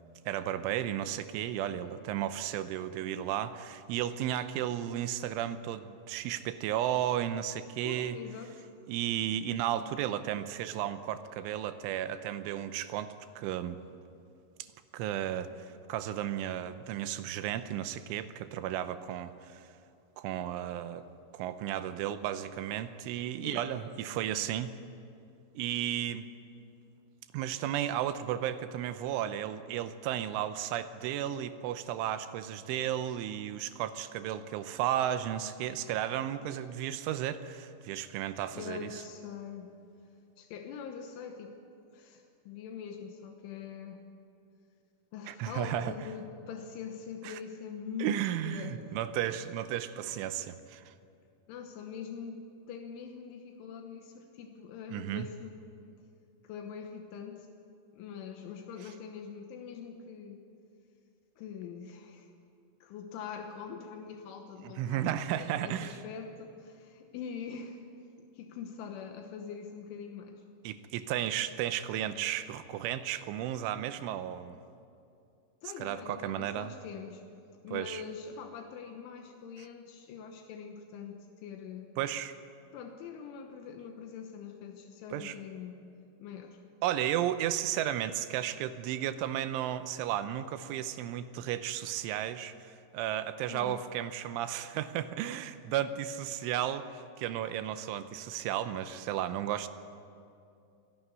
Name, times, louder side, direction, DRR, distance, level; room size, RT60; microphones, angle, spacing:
voice 1, 0.3-8.2 8.9-13.8 14.9-19.7 20.2-21.1 21.3-24.7 25.6-26.3 27.3-38.9 45.3-45.9 47.2-47.4 48.0-50.9 54.9-55.3 64.6-66.0 70.6-74.6 75.8-76.7 77.7-78.0 82.0-82.3 85.1-85.4 86.8-99.7, right 11 dB, 90° right, 11 dB, 3.2 m, -34 dB
voice 2, 7.8-8.6 23.4-23.7 38.6-39.7 40.4-41.6 41.9-44.0 45.1-48.8 51.5-55.6 56.4-57.5 57.9-60.4 61.4-62.3 62.8-65.1 65.4-67.8 68.4-70.4 75.6-77.2 77.6-81.9 82.7-85.8 86.2-86.6 93.5-93.9, left 7 dB, 80° left, 4 dB, 3.6 m, -43 dB
25.5 x 11.5 x 9.4 m, 2.5 s
omnidirectional pair, 5.5 m